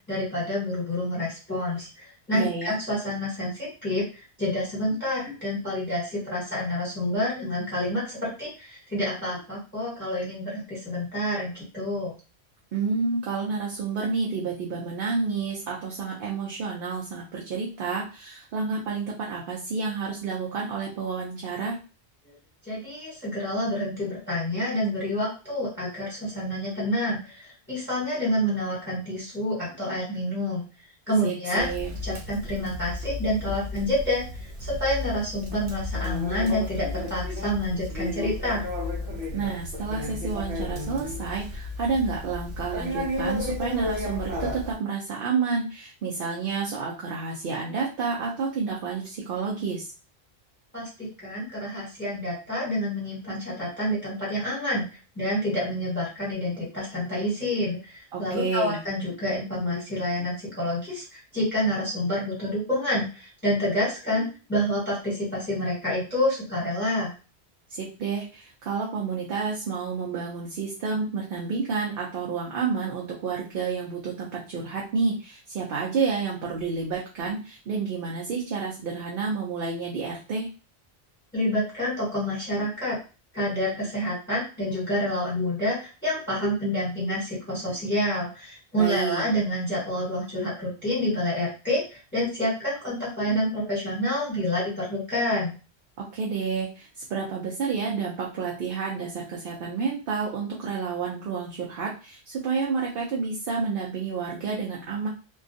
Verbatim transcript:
daripada buru-buru merespons. Nah, Iya ya. jika suasana sensitif, jeda sebentar dan validasi perasaan narasumber dengan kalimat seperti tidak apa-apa kok kalau ingin berhenti sebentar gitu. Hmm, kalau narasumber nih tiba-tiba menangis atau sangat emosional, sangat bercerita, langkah paling tepat apa sih yang harus dilakukan oleh pewawancara? Jadi segeralah berhenti bertanya dan beri waktu agar suasananya tenang. Misalnya dengan menawarkan tisu atau air minum. Sip, Kemudian sip. ucapkan terima kasih dan tawarkan jeda supaya narasumber merasa aman dan tidak terpaksa melanjutkan cerita. Nah, setelah sesi wawancara selesai, ada nggak langkah lanjutan supaya narasumber itu tetap merasa aman? Misalnya soal kerahasiaan data atau tindak lanjut psikologis. Pastikan kerahasiaan data dengan menyimpan catatan di tempat yang aman dan tidak menyebarkan identitas tanpa izin. Lalu Oke. tawarkan juga informasi layanan psikologis jika narasumber butuh dukungan dan tegaskan bahwa partisipasi mereka itu sukarela. Sip deh, kalau komunitas mau membangun sistem pendampingan atau ruang aman untuk warga yang butuh tempat curhat nih, siapa aja ya yang perlu dilibatkan dan gimana sih cara sederhana memulainya di R T? Libatkan tokoh masyarakat, kadar kesehatan, dan juga relawan muda yang paham pendampingan psikososial. Mulailah Baik. dengan jadwal ruang curhat rutin di Balai R T dan siapkan kontak layanan profesional bila diperlukan. Oke deh, seberapa besar ya dampak pelatihan dasar kesehatan mental untuk relawan ruang curhat supaya mereka itu bisa mendampingi warga dengan aman?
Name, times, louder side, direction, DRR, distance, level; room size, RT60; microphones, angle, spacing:
voice 1, 0.1-12.1 22.2-22.3 22.7-30.6 31.1-31.7 32.0-38.6 50.7-54.9 55.2-67.1 81.3-83.0 83.3-95.5, left 1 dB, 10° left, -7 dB, 1.1 m, -28 dB
voice 2, 2.3-2.7 12.7-21.8 31.2-31.9 39.3-49.9 58.1-58.8 67.7-80.5 88.8-89.2 96.0-105.1, right 5 dB, 65° right, -3 dB, 0.7 m, -30 dB
Conversation, 31.6-44.8, left 2 dB, 90° right, 0.9 m, -33 dB
2.3 x 2.2 x 2.5 m, 0.33 s
omnidirectional pair, 1.1 m